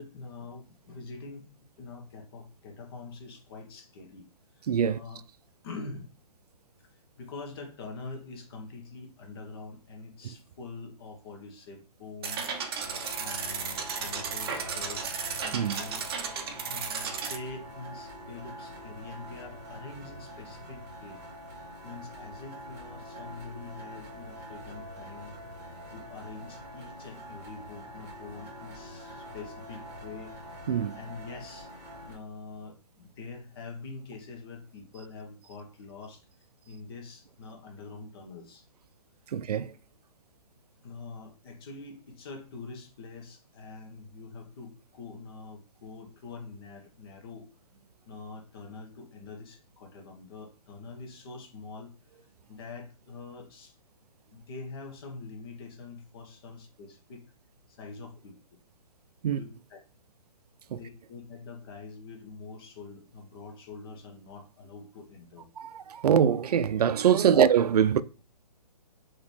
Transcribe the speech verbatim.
Now, visiting now catacombs catacombs is quite scary. Uh, Yes. because the tunnel is completely underground and it's full of what you say bones and what you say Hmm. and uh, they means they look scary and they are arranged in specific way, means as if you know somebody has you know taken time to arrange each and every bone, you know, bone in specific way. Hmm. And yes, uh, there have been cases where people have got lost in this uh, underground tunnels. Okay. Uh, actually, it's a tourist place, and you have to go uh, go through a nar- narrow uh, tunnel to enter this catacomb. The tunnel is so small that uh, s- they have some limitation for some specific size of people to Hmm. enter. They Okay. say that the guys with more shoulder, uh, broad shoulders are not allowed to enter. Oh, okay. That's also there with.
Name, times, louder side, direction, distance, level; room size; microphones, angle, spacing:
voice 1, 0.0-4.3 4.5-5.2 5.6-6.1 6.8-12.9 13.2-15.2 15.7-16.0 16.6-21.2 21.8-25.4 25.9-30.3 30.9-31.7 32.1-36.3 36.6-38.6 39.3-39.4 40.8-47.5 48.0-51.9 52.5-53.7 54.3-57.2 57.7-58.4 59.3-59.8 60.7-65.5 67.3-67.5, left 3 dB, 35° left, 1.2 m, -45 dB
voice 2, 4.7-5.0 10.2-10.3 15.5-15.8 30.7-31.0 39.3-39.7 59.2-59.4 60.7-60.8 65.6-68.0, right 8 dB, 75° right, 0.4 m, -23 dB
sound 1, 12.2-17.4, right 6 dB, 40° right, 0.8 m, -34 dB
sound 2, 12.8-32.1, equal, 10° right, 1.6 m, -45 dB
5.3 x 2.9 x 3.2 m
hypercardioid pair, 160°, 20 cm